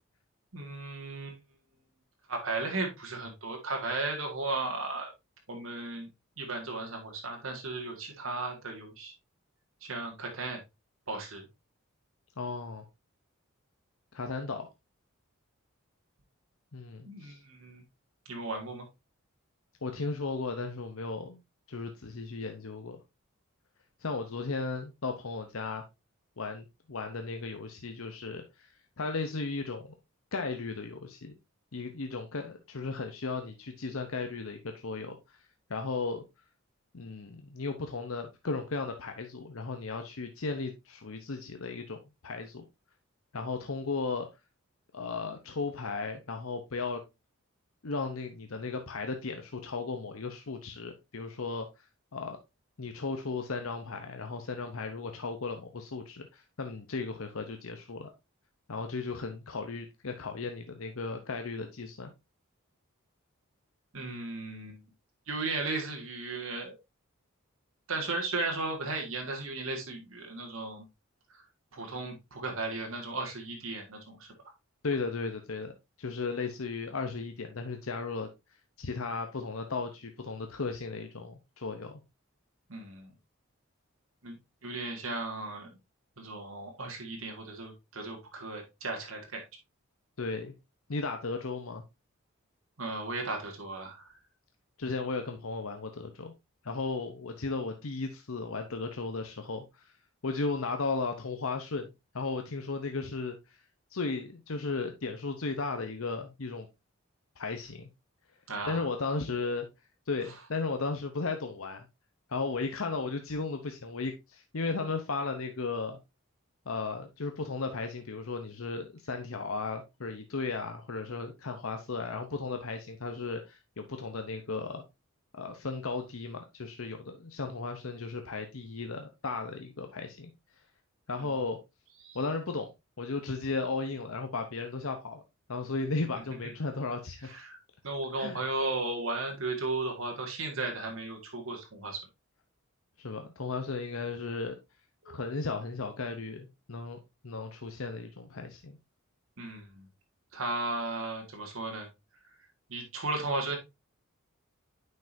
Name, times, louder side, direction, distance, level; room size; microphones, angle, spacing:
voice 1, 0.5-1.4 2.3-5.1 5.5-6.1 6.4-9.1 9.8-10.6 11.1-11.5 17.0-17.8 18.3-18.9 63.9-64.8 65.3-66.7 67.9-70.8 71.3-71.5 71.7-74.3 82.7-83.1 84.2-85.7 86.2-89.4 92.8-94.2 108.5-108.8 132.0-132.2 137.2-137.6 137.8-142.0 145.0-145.2 149.4-149.9 150.3-151.9 152.7-153.6, right 2 dB, 80° right, 2.0 m, -35 dB
voice 2, 12.4-12.8 14.1-14.7 16.7-17.4 19.8-21.4 21.7-23.0 24.0-25.8 26.4-28.7 29.0-29.9 30.3-31.3 31.7-35.2 35.7-36.2 36.9-42.0 42.2-42.6 43.3-44.3 44.9-47.0 47.8-51.7 52.1-52.4 52.8-58.1 58.7-62.1 74.8-75.7 76.0-78.3 78.8-82.0 90.2-90.5 90.9-91.8 94.8-96.3 96.6-99.8 100.2-103.6 103.9-106.7 107.4-107.9 108.6-109.7 110.1-111.9 112.3-116.0 116.7-124.8 125.3-130.3 131.1-131.6 132.1-135.2 135.5-137.3 138.2-138.4 143.0-144.6 145.0-147.0 147.2-148.8, left 4 dB, 80° left, 0.9 m, -35 dB
9.3 x 5.5 x 2.7 m
head